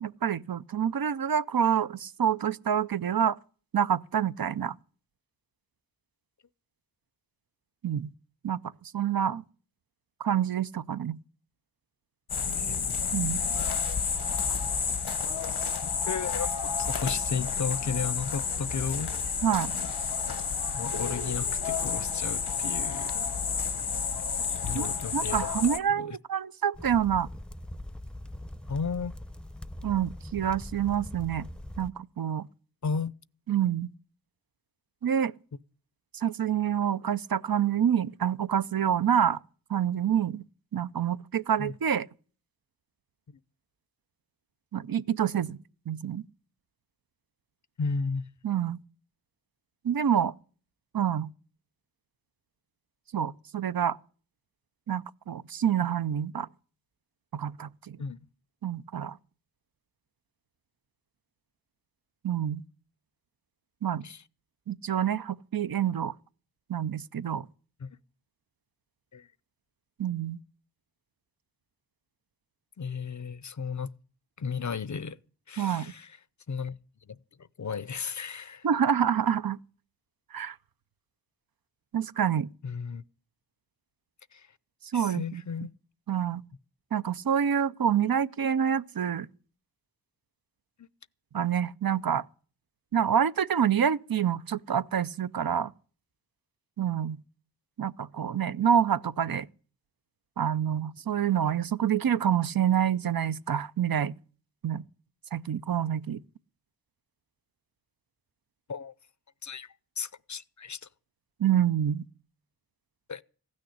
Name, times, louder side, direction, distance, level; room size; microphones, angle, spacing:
voice 1, 0.0-3.4 3.7-4.8 7.8-8.1 8.4-8.6 8.9-9.4 10.2-11.1 13.1-13.4 19.4-19.7 24.7-27.3 29.8-31.5 31.8-32.5 33.5-33.9 35.0-35.3 36.1-39.4 39.7-40.4 40.7-42.1 44.7-45.6 45.9-46.2 48.4-48.8 49.8-50.3 50.9-51.3 53.1-54.0 54.9-56.5 57.3-58.0 58.6-59.2 62.2-62.6 63.8-64.0 64.7-66.1 66.7-67.5 70.0-70.4 75.6-75.9 78.6-79.6 80.3-80.6 81.9-82.5 84.9-85.4 86.1-86.4 86.9-89.3 91.3-92.2 92.9-95.7 96.8-97.2 97.8-99.5 100.4-104.1 104.6-104.8 105.3-106.2 111.4-112.1, right 9 dB, 60° right, 0.6 m, -27 dB
sound 1, 12.3-25.8, left 6 dB, 80° left, 1.0 m, -30 dB
voice 2, 15.8-19.5 20.7-23.1 24.7-25.5 25.9-26.2 28.7-29.1 32.8-33.1 41.6-41.7 47.8-48.3 58.0-58.2 64.0-64.2 67.8-68.0 69.1-69.3 72.8-73.9 74.4-75.2 75.5-76.2 76.5-76.8 77.1-77.2 77.6-78.7 82.6-83.0 84.3-84.5 84.9-85.7 90.8-90.9 108.7-108.9 109.4-110.9 113.1-113.2, left 5 dB, 45° left, 0.6 m, -34 dB
sound 2, 26.7-31.9, left 1 dB, ahead, 0.6 m, -42 dB
15.5 x 6.5 x 10.0 m
wide cardioid pair, 40°, 40 cm